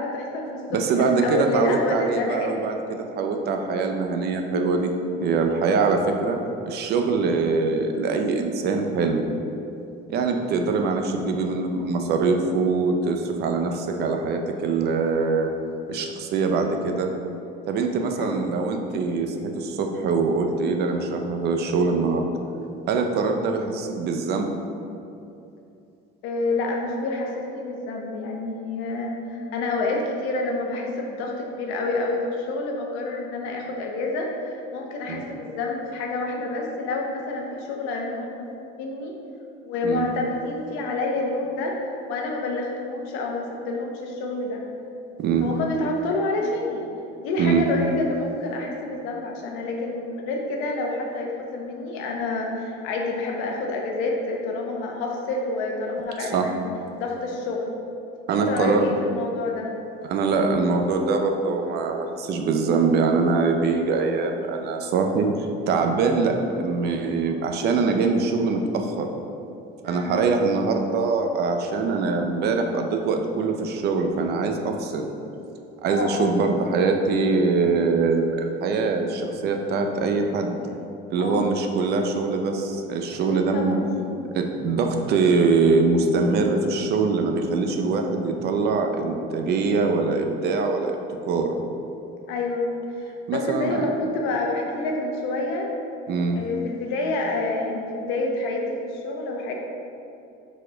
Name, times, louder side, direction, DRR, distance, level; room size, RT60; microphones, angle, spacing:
voice 1, 0.0-2.5 18.0-18.5 26.2-39.1 39.6-41.7 42.1-44.6 45.4-46.8 47.2-56.6 57.0-57.7 58.3-59.7 69.8-70.1 75.9-76.3 81.2-81.4 83.3-83.9 92.3-95.7 96.4-99.5, left 2 dB, 90° left, 0 dB, 1.0 m, -28 dB
voice 2, 0.7-4.9 5.2-6.4 6.7-9.3 10.1-15.5 15.9-17.1 17.7-22.3 22.9-24.5 35.1-35.2 39.8-40.1 45.2-45.5 47.4-47.7 56.2-56.5 58.3-58.9 60.0-69.1 69.8-75.1 75.8-80.6 81.1-83.8 84.3-91.0 91.3-91.6 93.3-93.9 96.1-96.4, right 4 dB, 55° right, 4 dB, 0.6 m, -23 dB
5.2 x 4.3 x 5.0 m, 2.7 s
cardioid pair, 140°, 20 cm